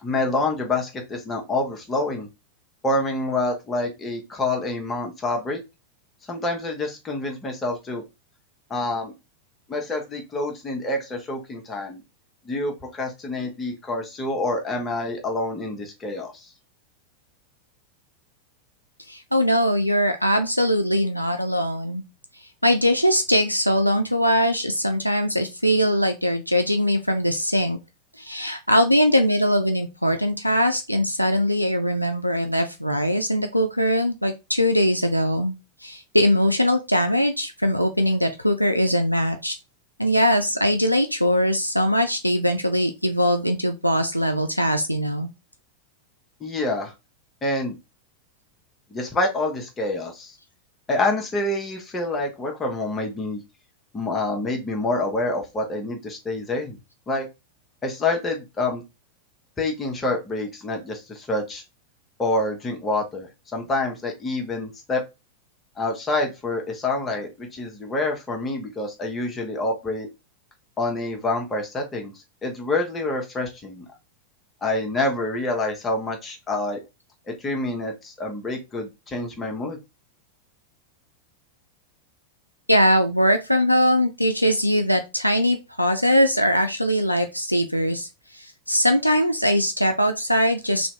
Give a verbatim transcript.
My laundry basket is now overflowing, forming what like a call a mount fabric. Sometimes I just convince myself to um myself the clothes need extra soaking time. Do you procrastinate the corsu or am I alone in this chaos? Oh no, you're absolutely not alone. My dishes take so long to wash, sometimes I feel like they're judging me from the sink. I'll be in the middle of an important task and suddenly I remember I left rice in the cooker like two days ago. The emotional damage from opening that cooker is unmatched. And yes, I delay chores so much they eventually evolve into boss level tasks, you know. Yeah, and despite all this chaos, I honestly feel like work from home made me uh, made me more aware of what I need to stay zen. Like I started um taking short breaks, not just to stretch or drink water. Sometimes I even step outside for a sunlight, which is rare for me because I usually operate on a vampire settings. It's weirdly refreshing. I never realized how much uh, a three minutes um, break could change my mood. Yeah, work from home teaches you that tiny pauses are actually lifesavers. Sometimes I step outside just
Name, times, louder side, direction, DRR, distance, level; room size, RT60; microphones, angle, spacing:
voice 1, 0.0-2.3 2.8-5.6 6.3-8.0 8.7-9.1 9.7-12.0 12.4-16.5 46.4-46.9 47.4-47.8 48.9-50.3 50.9-53.4 53.9-56.8 57.1-57.3 57.8-58.8 59.6-61.6 62.2-65.0 65.8-70.1 70.8-72.1 72.4-73.8 74.6-76.8 77.3-79.8, left 2 dB, 20° left, 1 dB, 0.9 m, -27 dB
voice 2, 19.1-22.0 22.6-27.8 28.2-35.5 35.8-39.5 40.0-45.3 82.7-90.9, equal, 90° left, 6 dB, 0.3 m, -21 dB
3.0 x 2.6 x 3.2 m, 0.25 s
figure-of-eight pair, 90°, 0 cm